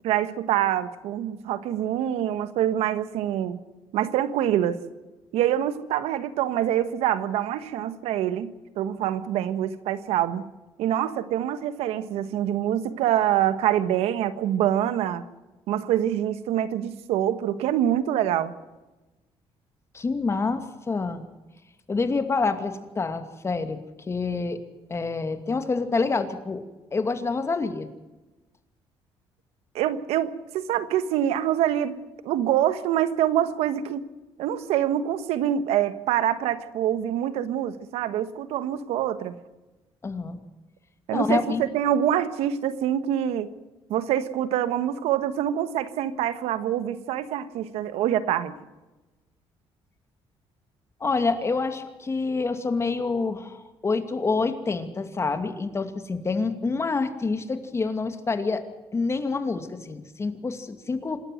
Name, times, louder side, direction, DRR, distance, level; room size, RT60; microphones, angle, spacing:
voice 1, 0.0-3.6 3.9-4.8 5.3-10.5 10.8-15.2 15.7-18.5 29.7-31.9 32.2-34.1 34.4-39.4 41.1-43.5 43.9-48.5, right 11 dB, 90° right, 13 dB, 1.4 m, -25 dB
voice 2, 19.9-21.2 21.9-23.8 24.1-24.6 24.9-26.6 26.9-27.9 40.0-40.4 41.1-41.7 51.0-58.6 58.9-61.2, left 4 dB, 25° left, 8 dB, 2.4 m, -27 dB
26.5 x 13.0 x 7.9 m, 1.1 s
cardioid pair, 110°, 10 cm